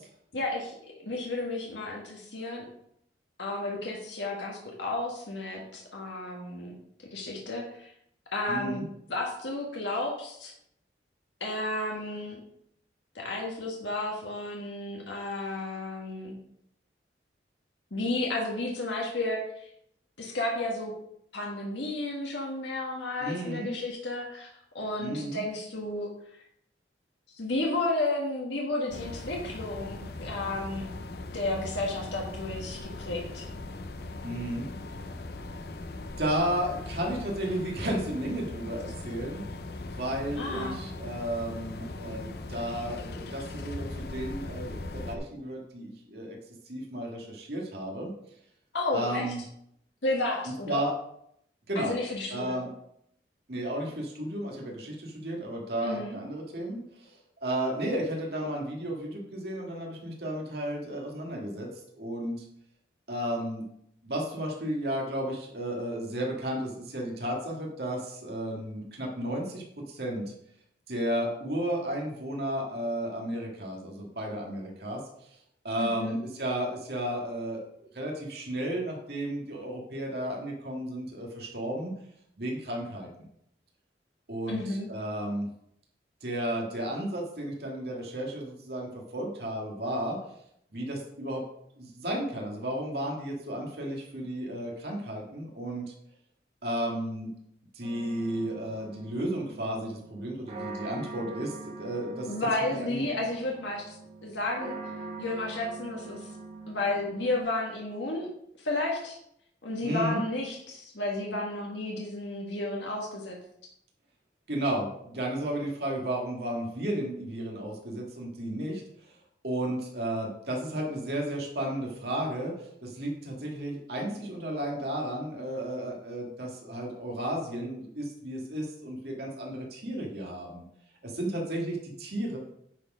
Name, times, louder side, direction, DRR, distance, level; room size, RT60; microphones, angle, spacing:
voice 1, 0.3-2.6 3.4-6.8 7.1-7.9 8.3-8.8 9.1-10.5 11.4-12.4 13.1-16.4 17.9-19.7 20.2-20.9 21.3-24.5 24.7-26.1 27.3-30.8 31.3-33.5 40.4-40.8 48.7-49.3 50.0-50.8 51.7-52.6 55.8-56.2 75.8-76.2 84.5-84.9 102.3-104.0 104.2-104.8 105.2-106.3 106.7-108.3 108.6-109.2 109.6-113.4, left 2 dB, 85° left, -1 dB, 1.5 m, -32 dB
voice 2, 8.5-8.8 23.2-23.7 25.0-25.4 34.2-34.7 36.2-39.4 39.9-46.4 46.7-48.1 48.9-49.4 50.7-50.9 51.7-51.9 52.3-52.7 53.5-61.7 62.0-62.4 63.1-63.6 64.0-69.6 69.9-70.2 70.9-75.3 75.6-81.9 82.4-83.3 84.3-85.5 86.2-90.2 90.7-91.4 91.8-95.8 96.6-97.3 97.7-102.3 102.8-103.0 109.8-110.2 114.5-119.1 119.4-130.6 131.0-132.4, right 1 dB, 60° right, -1 dB, 2.0 m, -33 dB
sound 1, 28.9-45.2, left 2 dB, 55° left, 0.7 m, -39 dB
sound 2, 97.8-107.4, right 3 dB, 35° right, 1.6 m, -43 dB
9.9 x 4.4 x 5.1 m, 0.72 s
head